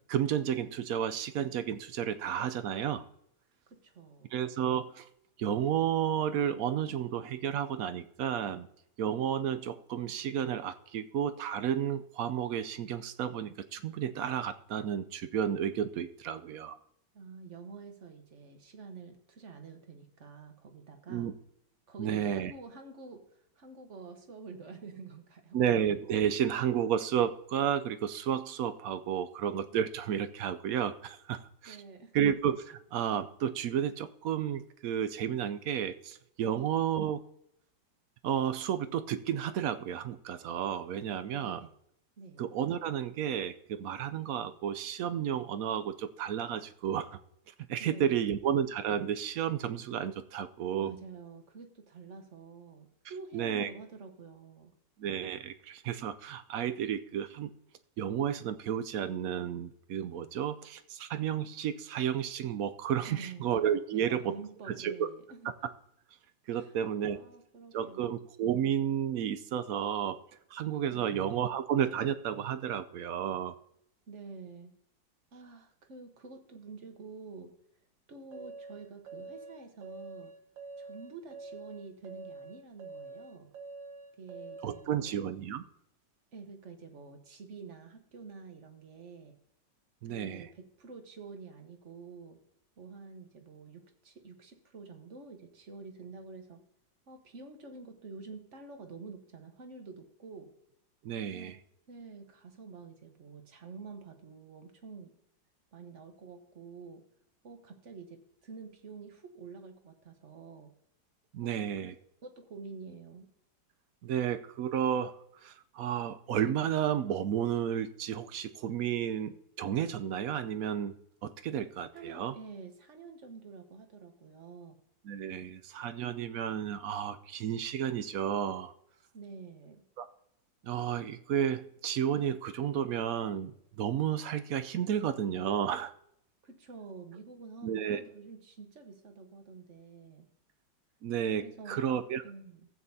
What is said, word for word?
금전적인 투자와 시간적인 투자를 다 하잖아요. 그쵸. 그래서 영어를 어느 정도 해결하고 나니까 영어는 조금 시간을 아끼고 다른 과목에 신경 쓰다 보니까 충분히 따라갔다는 주변 의견도 있더라고요. 아, 영어에서 이제 시간을 투자 안 해도 되니까 거기다가 음, 거기다가 네. 한국 한국 한국어 수업을 넣어야 되는 건가요? 네, 대신 한국어 수업과 그리고 수학 수업하고 그런 것들 좀 이렇게 하고요. 네. 그리고 아, 또 주변에 조금 그 재미난 게 영어 어, 수업을 또 듣긴 하더라고요, 한국 가서. 왜냐하면 네. 그 언어라는 게 그 말하는 거하고 시험용 언어하고 좀 달라가지고 네. 애들이 영어는 잘하는데 시험 점수가 안 좋다고. 맞아요. 그게 또 달라서 또 해야 된다고 네, 하더라고요. 네. 그래서 아이들이 그 한, 영어에서는 배우지 않는 그 뭐죠? 삼형식, 사형식 뭐 그런 네. 거를 이해를 못 해가지고 문법을 그것 때문에 아, 조금 그렇구나. 고민이 있어서 한국에서 영어 네. 학원을 다녔다고 하더라고요. 네. 아, 그 그것도 문제고 또 저희가 그 회사에서 전부 다 지원이 되는 게 아니라는 거예요. 그게 이제 어떤 뭐 지원이요? 예, 그러니까 이제 뭐 집이나 학교나 이런 게 그 네. 백 퍼센트 지원이 아니고 뭐 한 이제 뭐 육십, 육십 퍼센트 정도 이제 지원이 된다고 그래서 어, 비용적인 것도 요즘 달러가 너무 높잖아. 환율도 높고. 그래서 네. 네, 가서 막 이제 뭐 장만 봐도 엄청 많이 나올 것 같고 어, 갑자기 이제 드는 비용이 훅 올라갈 것 같아서 어, 그, 네. 그것도 고민이에요. 네. 그러, 아, 얼마나 머무를지 혹시 고민 정해졌나요? 아니면 어떻게 될 것 사 년, 같아요? 예, 사 년 정도라고 하더라고요. 네. 사 년이면, 아, 긴 시간이죠. 네. 아, 이게 지원이 그 정도면 너무 살기가 힘들거든요. 그쵸. 미국은 아, 맞아. 네. 요즘 진짜 비싸다고 하던데. 네. 그래서 그러면, 음.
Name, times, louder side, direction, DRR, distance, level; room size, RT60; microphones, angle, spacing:
voice 1, 0.1-3.0 4.3-5.1 5.4-8.7 9.0-16.8 21.1-21.3 22.0-22.5 25.5-31.8 32.1-37.2 38.2-41.7 42.4-47.2 47.7-50.9 53.3-53.7 55.0-57.5 58.0-64.3 64.7-65.1 66.5-67.2 67.7-70.2 70.5-73.6 84.6-85.6 90.0-90.5 101.0-101.5 111.3-111.9 114.0-115.2 115.4-120.9 121.2-122.3 125.0-128.7 130.0-130.1 130.6-135.9 137.6-138.0 141.0-142.2, right 9 dB, 70° right, 11 dB, 0.8 m, -32 dB
voice 2, 3.7-4.3 17.1-21.3 21.9-25.6 26.3-26.4 31.7-32.1 41.3-41.7 42.2-42.4 47.8-48.3 50.8-54.7 63.0-63.5 63.9-65.5 66.5-66.7 67.0-68.2 70.9-71.2 74.1-74.7 75.3-77.5 78.1-80.3 80.8-83.5 84.2-85.2 86.3-89.3 90.1-92.4 92.8-96.6 97.1-100.5 101.3-101.6 101.9-105.1 105.7-107.0 107.4-110.7 111.4-111.9 112.2-113.3 121.9-124.8 129.1-129.8 136.4-140.3 141.4-141.8 142.2-142.7, right 4 dB, 45° right, 6 dB, 1.4 m, -48 dB
sound 1, 78.3-84.9, right 3 dB, 85° right, 2.1 m, -46 dB
15.0 x 8.8 x 2.7 m, 0.74 s
omnidirectional pair, 2.0 m